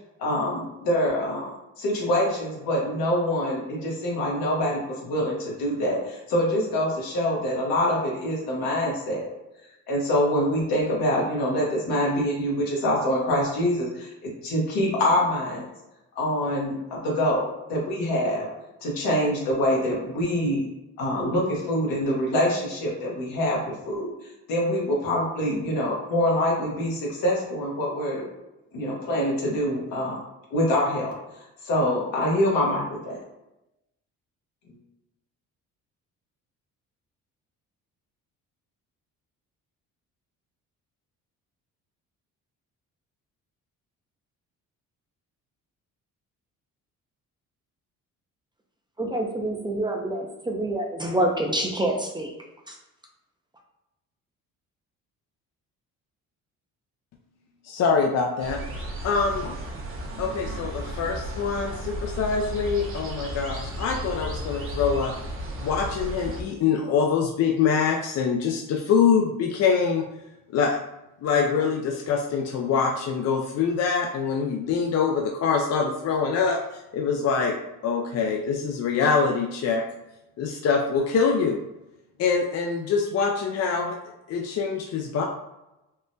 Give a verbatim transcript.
um, their uh, situations, but no one, it just seemed like nobody was willing to do that. So it just goes to show that a lot of it is the mindset. And so when we think about, you know, let this mind be in you, which is also in Christ Jesus, it, to keep our minds on the goal that we have to change the way that we uh, look at food and the relationship that we have with food, then we will probably, you know, more likely be successful in what we're, you know, planning to do uh, with our health. So I yield my mic with that. Okay, Teresa, you're up next. Taria is working. She can't speak. Sorry about that. Um, okay, so the first one, Supersize Me, oh my gosh, I thought I was going to throw up. Watching him eating all those Big Macs and just the food became like, like really disgusting to watch and go through that. And when he leaned over, the car started throwing up. It was like, okay, this is reality check. This stuff will kill you. And and just watching how it changed his body.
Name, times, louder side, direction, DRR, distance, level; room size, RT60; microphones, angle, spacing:
voice 1, 0.2-1.5 1.8-9.3 9.9-15.7 16.1-18.5 18.8-20.6 21.0-24.1 24.5-28.3 28.7-30.2 30.5-31.1 31.6-33.2, left 1 dB, 85° left, -3 dB, 1.1 m, -25 dB
voice 2, 49.0-52.3 52.7-52.8, right 1 dB, 15° right, 1 dB, 0.5 m, -27 dB
voice 3, 57.6-59.5 60.2-65.1 65.6-70.0 70.5-70.8 71.2-77.6 77.8-79.8 80.4-81.6 82.2-84.0 84.3-85.3, left 5 dB, 50° left, 1 dB, 0.4 m, -24 dB
sound 1, 58.4-66.4, equal, 40° right, 0.8 m, -34 dB
3.6 x 2.0 x 2.6 m, 0.95 s
supercardioid pair, 75°, 34 cm